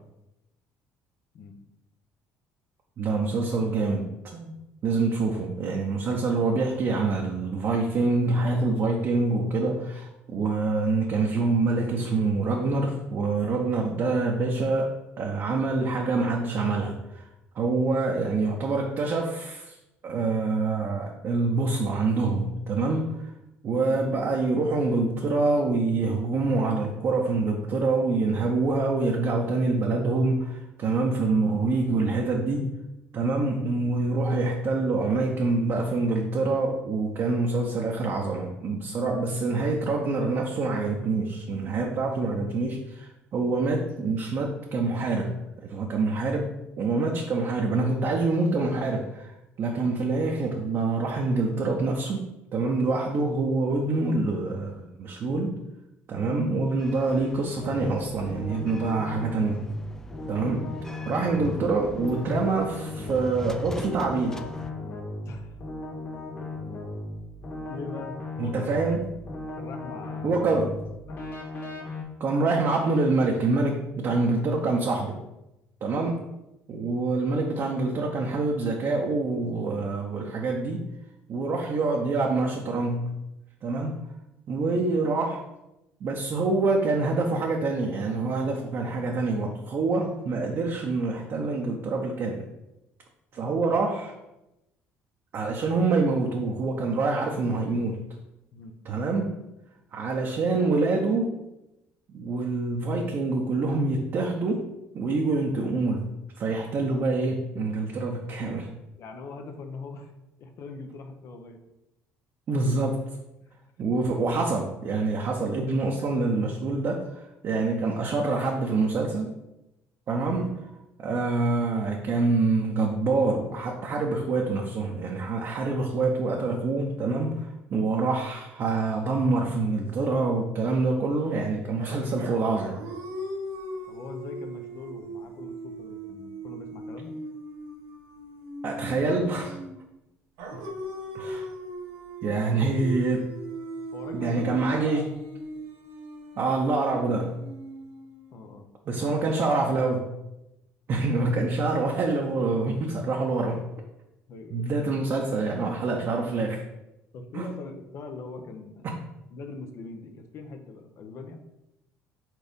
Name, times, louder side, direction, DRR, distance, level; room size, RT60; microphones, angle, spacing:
voice 1, 3.0-4.5 4.8-17.3 17.5-19.8 20.0-23.3 23.6-32.7 33.1-45.3 45.6-55.6 56.1-59.6 60.3-60.6 61.1-64.4 68.4-69.1 70.2-70.8 72.2-75.2 75.8-76.3 76.7-80.9 81.3-83.1 83.6-84.0 84.5-85.4 86.0-92.4 93.3-94.1 95.3-98.0 98.8-99.4 99.9-101.3 102.1-104.7 104.9-106.1 106.4-108.7 112.5-113.0 113.8-119.3 120.1-120.6 121.0-132.8 138.6-139.6 141.1-141.5 142.2-143.4 144.1-145.1 146.4-147.4 148.9-150.1 150.9-153.6 154.5-156.6 157.3-157.5 158.8-158.9, right 3 dB, 50° right, -1 dB, 0.8 m, -26 dB
sound 1, 56.8-64.7, left 1 dB, 10° left, 0.5 m, -42 dB
sound 2, 57.6-72.0, left 2 dB, 40° left, 1.8 m, -37 dB
voice 2, 65.2-65.6 67.7-68.9 69.6-70.6 71.1-71.2 84.6-84.8 98.5-98.7 109.0-110.1 110.4-111.6 113.4-113.5 133.9-137.2 140.5-140.7 142.3-142.6 143.9-145.1 148.3-148.7 154.3-154.7 157.1-159.0 159.3-161.4, left 3 dB, 60° left, 6 dB, 0.9 m, -41 dB
Raw Cartoon Howls, 131.8-139.8 140.4-148.5, right 1 dB, 90° right, 1.1 m, -39 dB
4.6 x 4.0 x 5.2 m, 0.92 s
cardioid pair, 105°, 5 cm